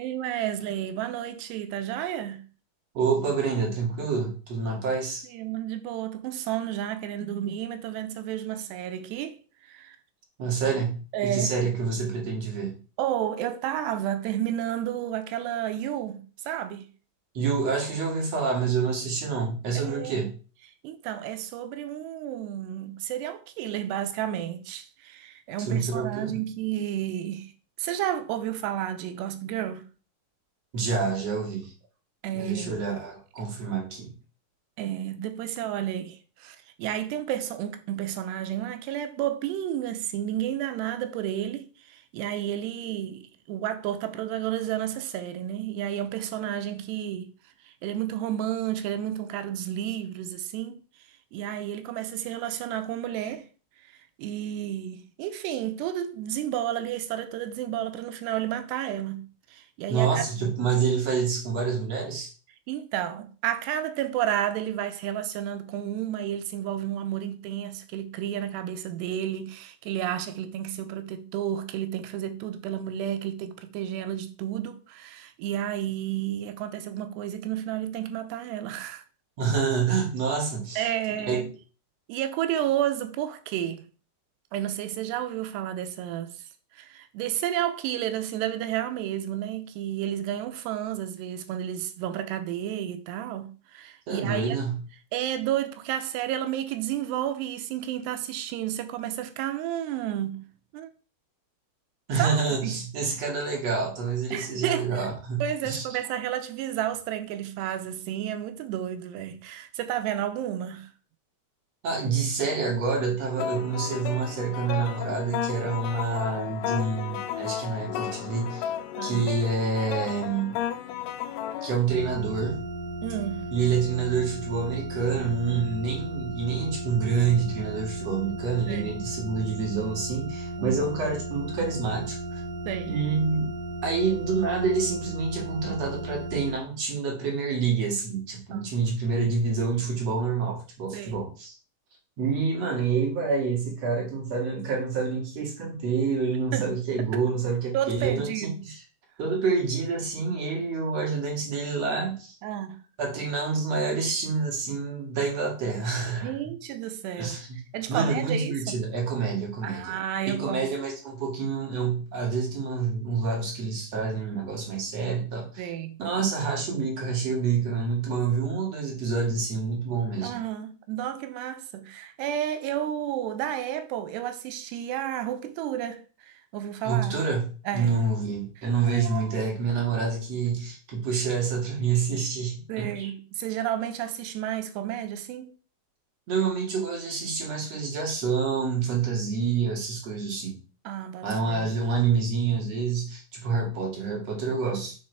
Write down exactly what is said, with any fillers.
Ei, Wesley, boa noite, tá joia? Opa, Brenda, tranquilo? Tudo na paz? Sim, de boa, tô com sono já, querendo dormir, mas tô vendo se eu vejo uma série aqui. Uma série? E que É. série que você pretende ver? Ou eu tava terminando aquela You, sabe? You, acho que já ouvi falar, mas eu não assisti não. É sobre o É. quê? Então, é sobre um serial killer, basicamente. É um Sobre um serial personagem killer? que. Você já ouviu falar de Gossip Girl? Já, já ouvi. Mas deixa eu olhar, confirmar aqui. É, depois você olha aí. E aí tem um, perso um, um personagem lá que ele é bobinho, assim, ninguém dá nada por ele. E aí ele, o ator tá protagonizando essa série, né? E aí é um personagem que ele é muito romântico, ele é muito um cara dos livros, assim. E aí ele começa a se relacionar com uma mulher e, enfim, tudo desembola ali, a história toda desembola pra no final ele matar ela. E aí a Nossa, tipo, mas ele faz isso com várias mulheres? então, a cada temporada ele vai se relacionando com uma e ele se envolve num amor intenso que ele cria na cabeça dele, que ele acha que ele tem que ser o protetor, que ele tem que fazer tudo pela mulher, que ele tem que proteger ela de tudo. E aí acontece alguma coisa que no final ele tem que matar ela. Nossa, É, é, e é curioso porque, eu não sei se você já ouviu falar dessas, desse serial killer, assim, da vida real mesmo, né? Que eles ganham fãs, às vezes, quando eles vão pra cadeia e tal. você é E aí doida? é doido, porque a série ela meio que desenvolve isso em quem tá assistindo. Você começa a ficar, hum, hum, sabe? Esse cara é legal, talvez ele seja legal. Pois é, você começa a relativizar os trem que ele faz, assim, é muito doido, velho. Você tá vendo alguma? Ah, de série agora, eu tava, eu comecei a ver uma série com a minha namorada que era uma de, acho que é na Apple T V, que é, que é um treinador, Hum, e ele é treinador de futebol americano, um- nem, e nem é tipo um grande treinador de futebol americano, ele é sei, meio da segunda divisão assim, mas é um cara tipo muito carismático. sei. E aí, do nada, ele simplesmente é contratado para treinar um time da Premier League, assim, tipo um time de primeira divisão de futebol normal, futebol, Sei. futebol. E, mano, e aí vai esse cara que não sabe, o cara não sabe nem o que é escanteio, ele não sabe o que é gol, não sabe o que é Todo pênalti, assim, perdido. todo perdido, assim, ele e o ajudante dele lá, Ah, pra treinar um dos maiores times, assim, da Inglaterra. gente do céu. É de Mano, é comédia, muito é isso? divertido, é comédia, é comédia. Ah, Tem eu comédia, gosto. mas um pouquinho, eu, às vezes tem uns, uns lados que eles fazem um negócio mais sério e tal. Sei. Nossa, racha o bico, rachei o bico, é muito bom, eu vi um ou dois episódios, assim, muito bom mesmo. Aham. Nó, que massa. É, eu, da Apple, eu assisti a Ruptura. Ouviu falar? Ruptura? É. Não vi. Eu não vejo muito. É que minha namorada que, que puxou essa pra mim assistir. Sei. Você geralmente assiste mais comédia, assim? Normalmente eu gosto de assistir mais coisas de ação, fantasia, essas coisas assim. Ah, bota Ah, fé. Um, um animezinho às vezes, tipo Harry Potter. Harry Potter eu gosto.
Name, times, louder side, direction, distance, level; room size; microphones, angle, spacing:
voice 1, 0.0-2.5 4.7-4.8 5.3-9.4 9.7-10.0 11.1-11.6 13.0-16.9 19.8-20.1 20.8-27.5 27.8-29.9 32.2-32.9 34.8-47.3 47.6-50.8 51.3-53.5 54.2-60.2 62.7-79.0 80.8-81.5 82.1-83.9 84.5-86.4 86.7-94.6 95.1-100.5 100.7-100.9 102.2-102.8 104.3-105.0 105.4-110.9 119.0-119.3 123.0-123.5 128.7-128.9 130.6-130.8 132.7-132.9 138.5-138.7 140.9-141.2 146.5-146.7 147.1-147.2 147.7-148.6 152.4-152.8 156.2-157.4 157.7-158.8 159.6-160.7 165.6-166.0 170.2-177.2 177.7-177.9 178.9-179.4 182.7-185.5 190.9-191.7, right 11 dB, 90° right, 2.9 m, -31 dB
voice 2, 2.9-5.2 10.4-12.8 17.3-20.4 25.7-26.4 30.7-31.7 32.3-34.1 59.9-62.3 79.4-81.5 94.1-94.8 102.1-105.8 111.8-118.7 119.0-120.6 121.6-122.6 123.5-132.4 132.9-133.5 133.8-141.5 142.2-148.8 149.2-152.4 153.0-156.3 157.2-157.6 157.9-160.0 160.2-165.7 166.0-170.4 176.8-177.5 177.7-183.1 186.3-190.6 191.2-194.9, right 5 dB, 45° right, 2.9 m, -27 dB
sound 1, 113.4-121.8, left 10 dB, 85° left, 2.8 m, -33 dB
sound 2, 121.9-136.5, right 2 dB, 75° right, 1.8 m, -35 dB
6.8 x 6.3 x 4.7 m
omnidirectional pair, 4.8 m